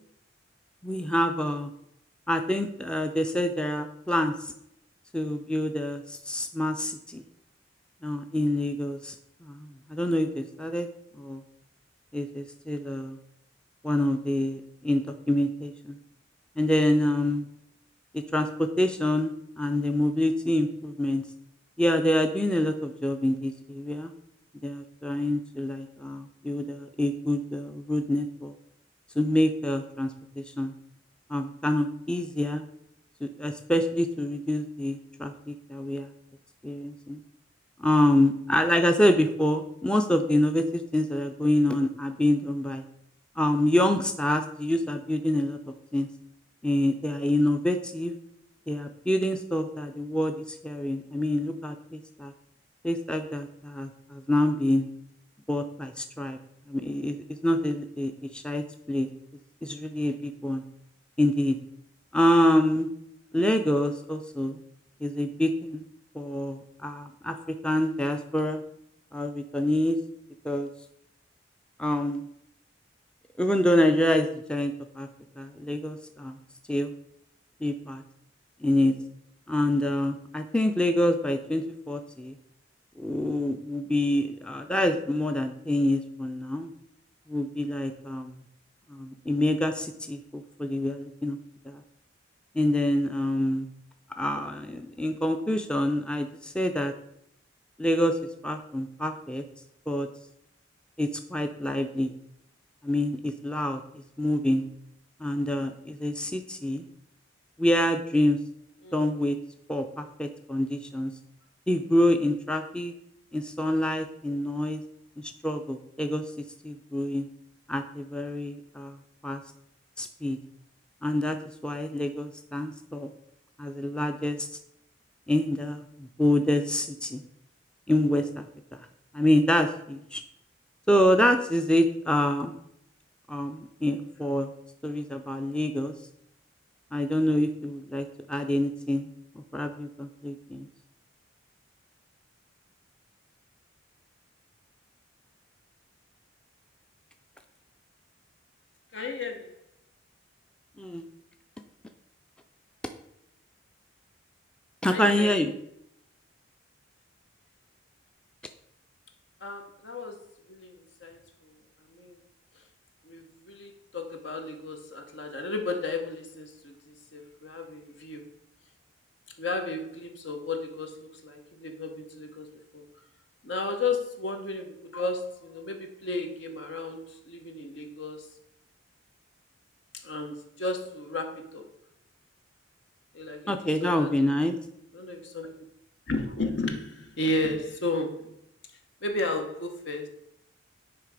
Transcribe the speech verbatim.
we have uh, I think uh, they said there are plans to build a smart city uh, in Lagos. Um, I don't know if they started or if it's still uh, one of the in documentation. And then um, the transportation and the mobility improvements. Yeah, they are doing a lot of job in this area. They are trying to like uh, build a, a good uh, road network to make uh, transportation um, kind of easier, to, especially to reduce the traffic that we are experiencing. Um, I, like I said before, most of the innovative things that are going on are being done by um, young stars. The youth are building a lot of things. And they are innovative. They are building stuff that the world is hearing. I mean, look at Paystack. Paystack that has, has now been bought by Stripe. I mean, it, it's not a, a, a shy play. It's, it's really a big one indeed. Um, Lagos also is a beacon for uh, African diaspora uh, returnees because um, even though Nigeria is the giant of Africa, Lagos uh, still play part in it. And uh, I think Lagos by twenty forty will, will be, uh, that is more than ten years from now, will be like um, um, a mega city. Hopefully, we are looking up to that. And then, um, uh, in conclusion, I'd say that Lagos is far from perfect, but it's quite lively. I mean, it's loud, it's moving, and uh, it's a city where dreams don't wait for perfect conditions. They grow in traffic, in sunlight, in noise, in struggle. Lagos is still growing at a very uh, fast speed. And that is why Lagos stands tall as the largest and the boldest city in West Africa. I mean, that's huge. So that is it uh, um, in, for stories about Lagos. I don't know if you would like to add anything or probably you can play games. Can you hear me? Mm. I Can you can hear hear me? you. Um, that was really insightful. I mean, we've really talked about Lagos at large, and everybody that even listens to this, if we have a view, we have a glimpse of what Lagos looks like if they've not been to Lagos before. Now, I was just wondering if we could just, you know, maybe play a game around living in Lagos and just to wrap it up, eh, like a Okay, gist that of would be that. nice. I don't know if it's something. Yes, so maybe I'll go first.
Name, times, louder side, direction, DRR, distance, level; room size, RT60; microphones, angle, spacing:
voice 1, 0.8-1.7 2.3-4.5 5.1-7.2 8.0-9.1 9.4-10.9 11.1-11.4 12.1-13.2 13.8-16.0 16.6-17.5 18.1-21.2 21.8-24.1 24.6-28.5 29.2-30.7 31.3-32.6 33.2-36.1 36.6-37.2 37.8-42.8 43.4-46.1 46.6-48.1 48.7-52.3 52.8-54.9 55.5-56.4 56.7-59.1 59.6-60.6 61.2-61.6 62.1-62.9 63.3-64.6 65.0-65.8 66.1-68.6 69.1-70.0 70.4-70.7 71.8-72.2 73.4-75.1 75.4-76.4 76.7-76.9 77.6-78.0 78.6-78.9 79.5-82.3 83.0-86.7 87.3-88.3 88.9-91.4 91.7-91.8 92.5-93.7 94.2-96.9 97.8-98.2 98.4-99.4 99.9-100.1 101.0-102.1 102.8-104.7 105.2-106.8 107.6-108.4 108.9-109.4 109.7-111.1 111.7-112.9 113.3-114.8 115.2-116.2 116.6-117.3 117.7-119.0 119.2-119.4 120.0-120.4 121.0-121.4 121.6-123.1 123.6-124.5 125.3-127.2 127.9-128.5 128.7-128.8 129.1-130.2 130.9-132.6 133.3-134.5 134.8-135.9 136.9-139.1 139.3-140.7 150.8-151.1 154.8-155.5 183.5-184.6, left 1 dB, 5° left, 6 dB, 0.4 m, -26 dB
voice 2, 148.9-149.5 154.9-155.3 159.4-160.2 160.5-161.6 161.9-162.2 163.0-168.3 169.4-172.8 173.4-178.3 179.9-181.7 183.1-184.4 184.9-185.5 186.1-188.3 189.0-190.1, left 2 dB, 75° left, 6 dB, 1.0 m, -34 dB
9.6 x 3.3 x 4.8 m, 0.76 s
head